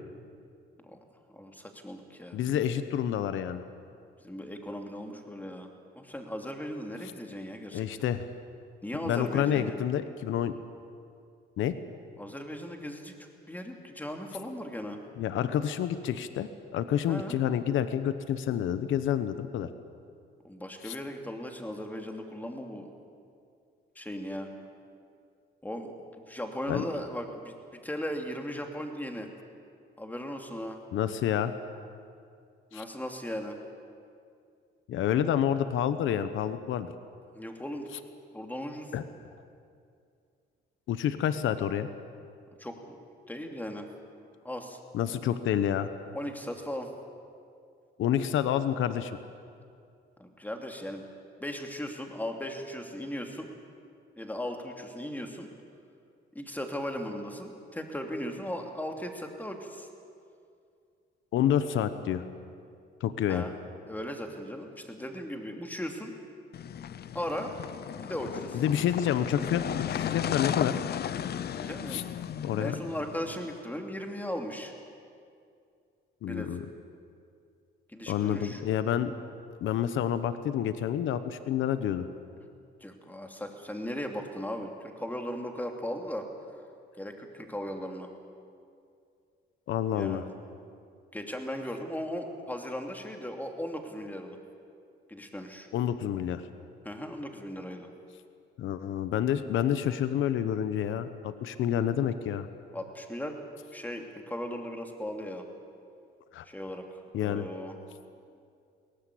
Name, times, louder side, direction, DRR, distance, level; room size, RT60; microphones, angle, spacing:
voice 1, 1.3-2.5 4.2-5.7 5.9-7.9 8.8-9.8 12.2-13.1 13.5-15.0 17.0-17.4 20.4-22.9 23.9-24.5 25.6-27.5 27.8-29.3 30.0-30.8 32.7-33.6 37.3-37.9 38.3-38.9 42.6-43.9 44.4-44.8 46.1-46.9 50.2-51.0 51.4-53.5 54.2-55.5 56.3-59.9 63.3-63.6 63.9-66.2 67.1-67.5 68.0-68.6 71.5-74.7 76.3-76.6 77.9-78.6 82.8-86.2 87.0-88.1 89.9-90.3 91.1-94.4 95.1-95.7 96.8-97.9 102.7-103.4 103.7-105.4 106.4-106.9 107.1-107.8, equal, 10° left, 3 dB, 2.9 m, -37 dB
voice 2, 2.3-3.6 7.7-8.3 9.0-10.6 11.6-11.8 15.2-19.7 20.8-20.9 26.7-26.8 30.9-31.5 32.7-32.8 34.9-36.9 38.9-39.0 40.9-41.9 44.9-45.9 48.0-49.2 61.3-62.2 63.0-63.4 68.5-70.8 71.9-72.0 72.4-72.8 76.2-76.6 78.1-79.1 79.6-82.1 89.7-90.2 95.7-96.4 98.6-102.5 106.3-106.4 107.1-107.5, left 10 dB, 80° left, 11 dB, 1.1 m, -28 dB
sound 1, 66.5-73.5, left 9 dB, 55° left, 0.7 m, -35 dB
22.0 x 18.0 x 8.6 m, 2.4 s
cardioid pair, 90°, 20 cm